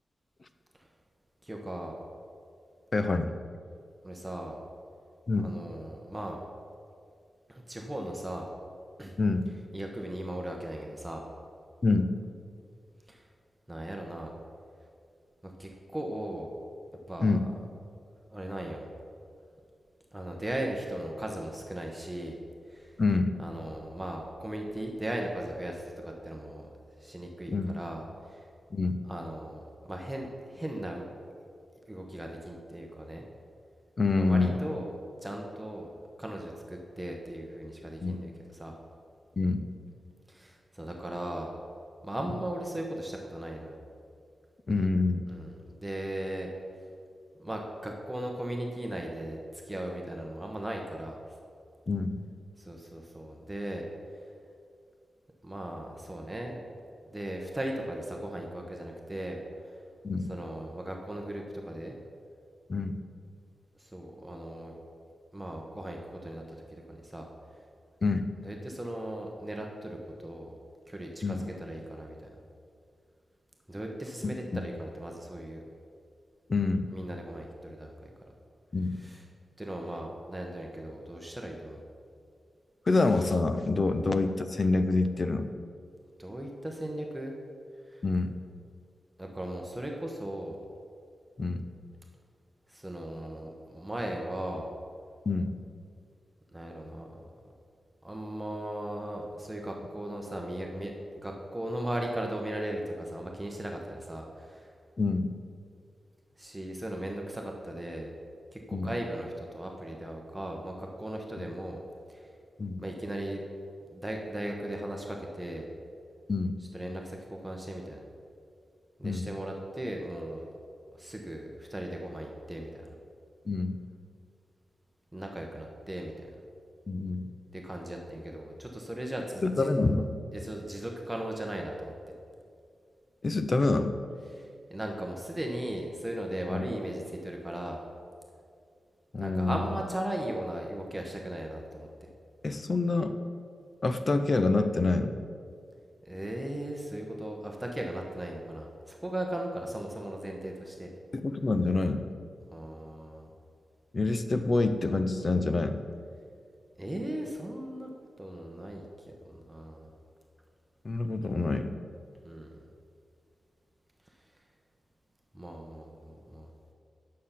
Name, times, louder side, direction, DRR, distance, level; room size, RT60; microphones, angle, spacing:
voice 1, 1.4-1.9 4.0-4.6 5.4-6.4 7.5-8.5 9.0-9.2 9.7-11.2 13.1-13.3 13.7-14.3 15.4-16.5 17.1-17.4 18.3-18.9 20.1-22.4 22.7-23.0 23.4-26.7 27.0-28.4 29.1-31.1 31.9-33.2 34.2-34.9 35.2-35.9 36.2-38.7 40.3-41.5 42.0-43.7 45.3-46.5 47.4-51.2 52.6-53.8 55.4-56.6 57.1-59.7 60.3-62.0 63.8-64.7 65.3-66.4 66.7-67.3 68.4-70.5 70.9-72.3 73.7-75.6 76.9-78.1 79.0-79.2 79.6-81.8 83.8-83.9 86.2-87.3 87.9-88.0 89.2-90.6 92.7-94.7 96.5-97.2 98.0-104.7 106.4-108.1 108.5-111.8 112.1-112.3 112.8-113.4 113.9-115.7 116.7-118.0 119.0-120.5 121.0-122.9 125.1-126.3 127.5-129.7 130.3-131.9 134.3-137.8 139.2-141.9 146.0-150.9 152.5-153.3 156.8-157.9 158.2-159.9 162.2-162.5 165.3-166.5, right 1 dB, 10° right, 1 dB, 0.9 m, -37 dB
voice 2, 2.9-3.3 5.3-5.5 9.2-9.5 11.8-12.1 17.2-17.5 23.0-23.4 27.5-27.7 28.7-29.0 34.0-34.6 38.0-38.2 39.4-39.6 44.7-45.2 51.9-52.2 60.0-60.3 62.7-63.0 68.0-68.3 71.2-71.4 74.2-74.6 76.5-76.9 78.7-79.0 82.9-85.5 88.0-88.3 91.4-91.6 95.3-95.6 105.0-105.3 108.7-108.9 112.6-112.8 116.3-116.6 119.0-119.3 123.5-123.8 126.9-127.2 129.4-130.1 133.2-134.0 136.5-136.6 139.1-139.8 142.4-143.2 143.8-145.2 151.1-152.1 153.9-155.8 160.8-161.7, left 3 dB, 35° left, 9 dB, 0.6 m, -27 dB
9.5 x 6.6 x 5.7 m, 2.2 s
wide cardioid pair, 140°, 0 cm